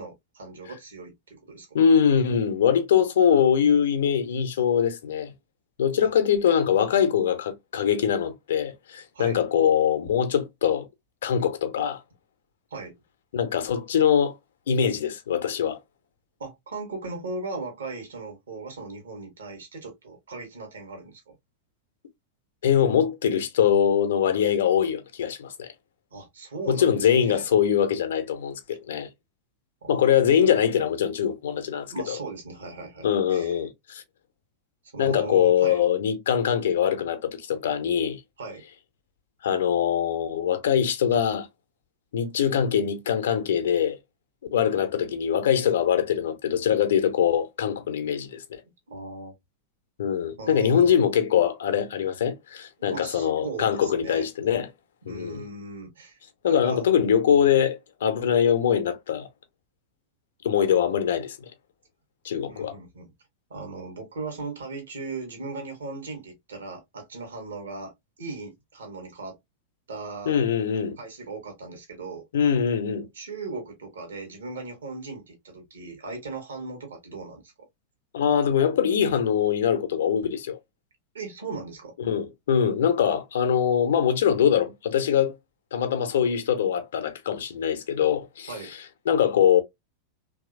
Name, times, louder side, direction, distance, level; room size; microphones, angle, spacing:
voice 1, 0.0-1.8 6.0-6.1 9.1-9.4 12.7-13.0 16.4-21.3 26.1-27.5 29.8-30.3 31.9-33.6 34.9-35.8 38.4-38.6 48.6-49.3 50.4-51.0 52.8-54.3 55.1-56.2 56.5-56.8 62.5-63.1 63.5-69.4 69.9-70.3 71.0-72.3 73.1-77.7 81.1-82.0 88.5-88.7, right 3 dB, 65° right, 1.1 m, -38 dB
voice 2, 1.7-5.3 5.8-10.9 11.2-12.0 13.3-14.4 14.7-15.8 22.6-25.7 26.7-29.1 29.9-32.2 33.0-34.0 35.0-38.2 39.4-41.5 42.1-44.0 44.5-48.6 50.0-54.7 55.1-55.4 56.4-59.3 60.4-61.4 62.2-62.8 70.3-71.0 72.3-73.1 78.1-80.6 82.0-85.4 85.7-88.5 89.1-89.6, left 8 dB, 60° left, 0.6 m, -23 dB
3.0 x 2.7 x 2.4 m
figure-of-eight pair, 90°, 0 cm